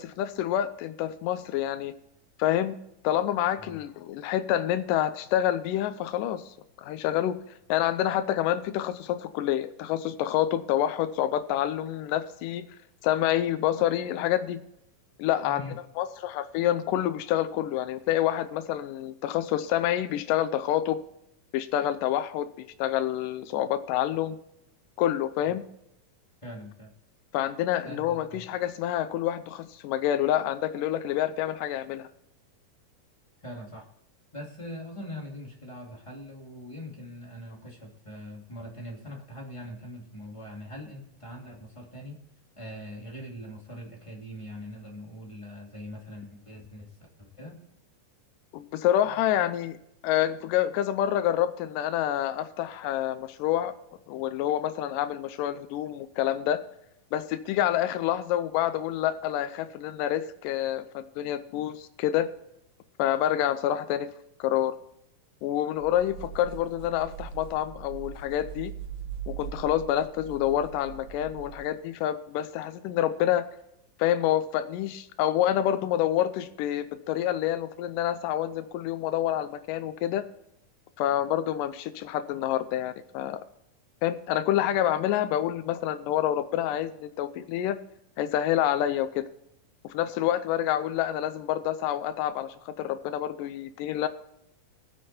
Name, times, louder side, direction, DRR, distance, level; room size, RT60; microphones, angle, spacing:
voice 1, 0.0-1.9 2.4-2.8 3.0-7.4 7.7-12.7 13.0-14.6 15.2-15.6 16.0-21.0 21.5-24.4 25.0-25.6 27.3-32.1 48.5-49.8 50.0-53.7 54.1-56.6 57.1-62.3 63.0-64.1 64.4-64.8 65.4-68.7 69.3-73.5 74.0-80.2 81.0-83.4 84.0-87.8 88.2-89.3 89.9-94.1, left 12 dB, 85° left, 10 dB, 2.3 m, -27 dB
voice 2, 15.4-15.8 26.4-26.9 27.8-28.5 33.4-33.9 34.3-42.2 42.6-46.9 47.2-47.6, equal, 10° left, -1 dB, 2.0 m, -42 dB
sound 1, 65.8-71.8, right 8 dB, 85° right, 3.5 m, -41 dB
19.0 x 6.7 x 4.4 m, 0.78 s
omnidirectional pair, 3.8 m